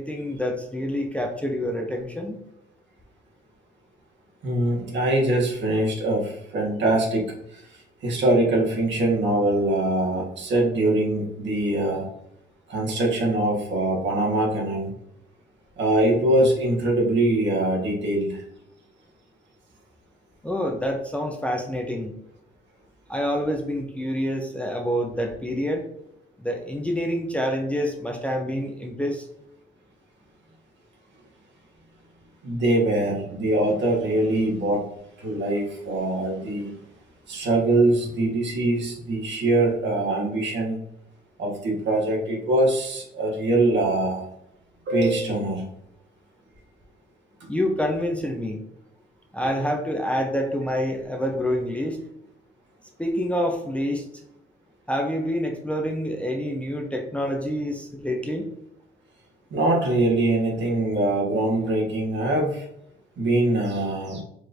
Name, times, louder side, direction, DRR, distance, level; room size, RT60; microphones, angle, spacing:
voice 1, 0.0-2.4 20.4-22.2 23.1-25.8 26.4-29.3 47.5-48.6 49.3-52.0 53.0-54.0 54.9-58.5, equal, 5° left, 2 dB, 0.6 m, -27 dB
voice 2, 4.4-12.1 12.7-14.9 15.8-18.4 32.4-34.9 35.2-36.7 37.3-40.8 41.4-44.3 44.9-45.7 47.4-47.5 59.5-62.7 63.2-64.2, right 1 dB, 65° right, -2 dB, 1.4 m, -23 dB
4.6 x 3.1 x 2.6 m, 0.76 s
cardioid pair, 90°, 20 cm